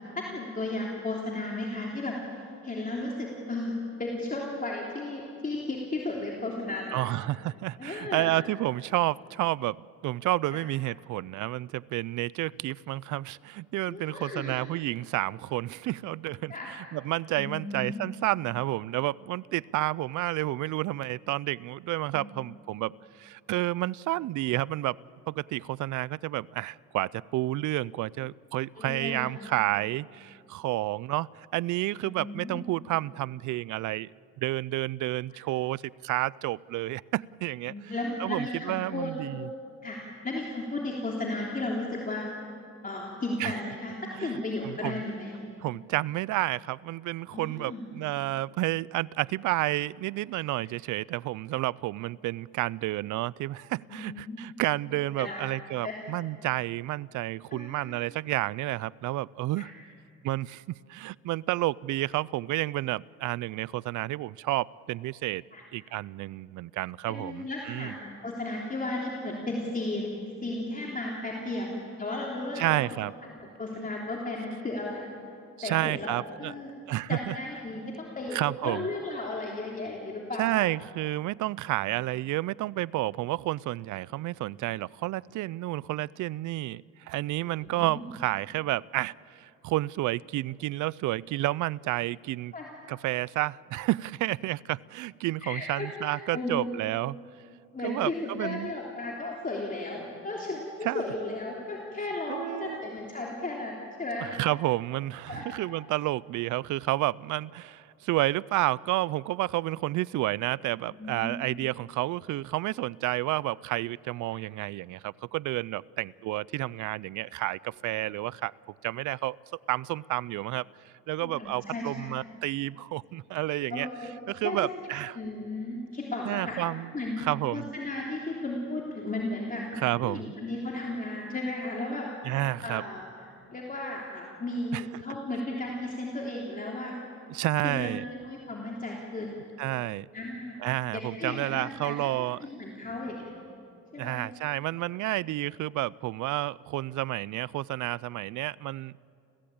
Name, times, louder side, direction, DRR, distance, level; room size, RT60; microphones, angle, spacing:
voice 1, 0.1-7.1 7.8-8.3 10.5-10.6 13.9-14.6 16.5-16.7 17.4-18.0 22.1-22.4 28.8-29.5 32.0-32.6 37.7-39.1 39.8-40.0 40.2-42.3 42.8-43.9 44.2-45.3 47.3-47.8 53.9-54.4 55.2-55.4 55.8-56.0 57.5-57.9 59.6-59.7 65.5-65.6 67.1-72.8 73.4-75.1 75.6-76.7 77.1-80.5 87.4-88.0 92.5-92.7 95.4-96.7 97.7-104.3 105.3-105.5 110.9-111.4 114.3-114.4 121.2-122.1 123.7-124.1 124.4-124.6 125.1-126.7 126.9-129.6 130.0-132.1 132.6-133.1 133.5-136.9 137.6-137.9 138.2-139.3 140.1-140.6 140.9-141.9 142.4-143.3 143.9-144.2, left 2 dB, 25° left, -2 dB, 3.3 m, -35 dB
voice 2, 6.9-25.0 25.3-34.1 34.4-37.9 38.2-39.5 43.4-43.5 44.6-45.0 45.6-59.7 60.2-65.4 65.7-67.9 72.6-73.1 75.6-76.5 76.9-77.3 78.3-78.9 80.4-92.5 92.9-97.2 97.8-98.7 100.8-101.0 102.3-102.8 104.2-118.5 118.8-119.4 119.7-120.6 121.1-123.9 124.3-125.2 126.2-126.9 127.2-127.6 129.8-130.3 132.2-132.8 134.7-134.8 137.3-138.0 139.6-140.1 140.6-142.4 144.0-148.9, right 17 dB, 75° right, 24 dB, 0.4 m, -30 dB
30.0 x 15.5 x 8.7 m, 2.6 s
cardioid pair, 90°, 30 cm